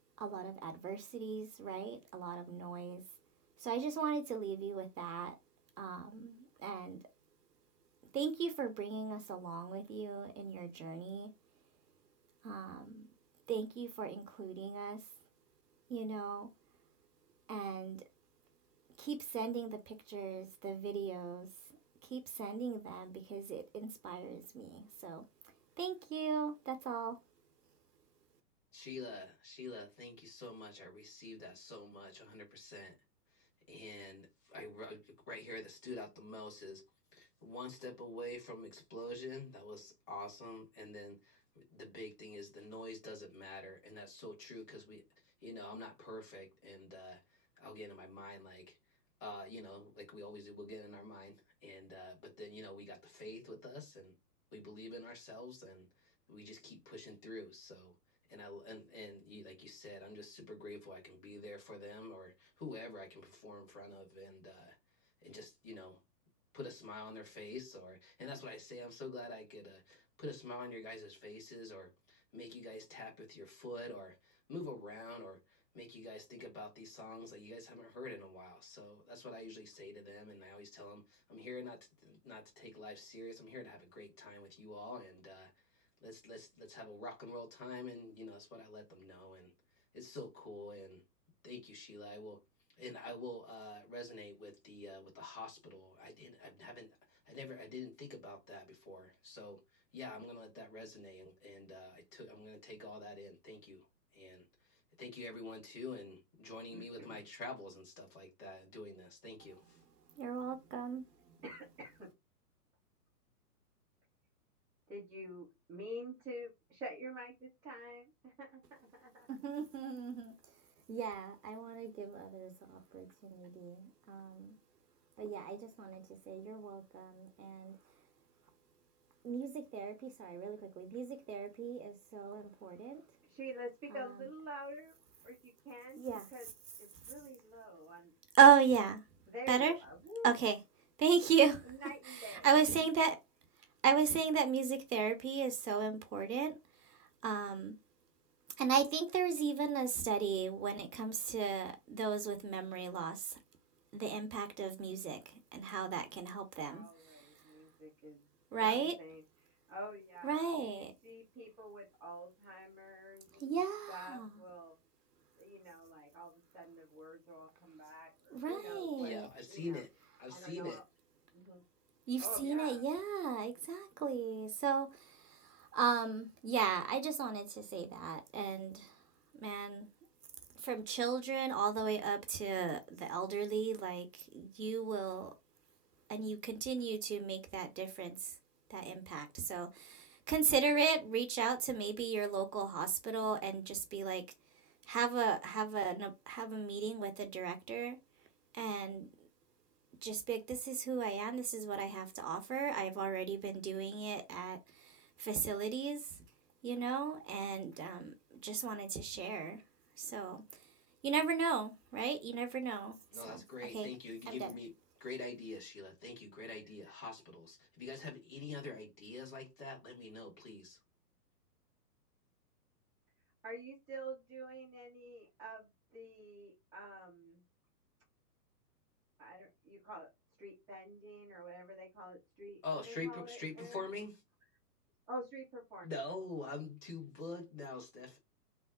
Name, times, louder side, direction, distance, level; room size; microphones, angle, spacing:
voice 1, 0.2-3.0 3.6-5.3 5.8-7.0 8.1-11.3 12.4-13.0 13.5-15.0 15.9-16.5 17.5-18.0 19.0-21.5 22.1-25.2 25.8-27.2 110.2-111.0 119.3-120.3 120.9-124.6 125.2-127.8 129.2-133.0 136.0-136.3 138.4-139.0 139.5-139.7 140.2-140.6 141.0-141.7 142.3-143.2 143.8-146.6 146.8-147.7 148.6-153.4 153.9-156.9 158.5-158.9 160.2-160.9 163.4-164.4 168.3-169.3 172.1-179.0 179.4-179.9 180.6-185.3 186.1-188.3 188.7-194.2 194.9-198.0 198.5-199.1 200.0-206.2 206.6-209.6 210.0-210.4 211.0-213.0 213.2-213.4 213.7-213.9 214.3-214.5, right 7 dB, 75° right, 1.0 m, -35 dB
voice 2, 28.7-32.9 33.4-36.8 37.1-45.0 45.4-47.2 47.6-48.8 49.2-54.1 54.5-57.9 58.3-64.7 65.2-66.0 66.5-85.5 86.0-89.5 89.9-91.0 91.4-92.4 92.8-99.6 99.9-103.8 104.1-104.5 105.0-109.8 169.0-169.9 170.2-170.8 213.1-214.7 215.0-220.8 232.6-234.2 235.8-238.2, left 2 dB, 20° left, 1.5 m, -48 dB
voice 3, 111.4-112.1 114.9-119.3 133.2-134.9 135.2-136.0 136.3-136.5 136.8-138.1 139.3-140.3 141.6-142.5 156.7-158.3 158.6-163.6 163.9-164.7 165.3-169.1 169.5-169.8 170.3-170.8 171.3-171.6 172.2-172.8 223.4-227.4 229.2-230.1 230.4-233.8 235.1-235.9, right 1 dB, 5° right, 0.6 m, -48 dB
3.5 x 2.0 x 3.5 m
hypercardioid pair, 140°, 48 cm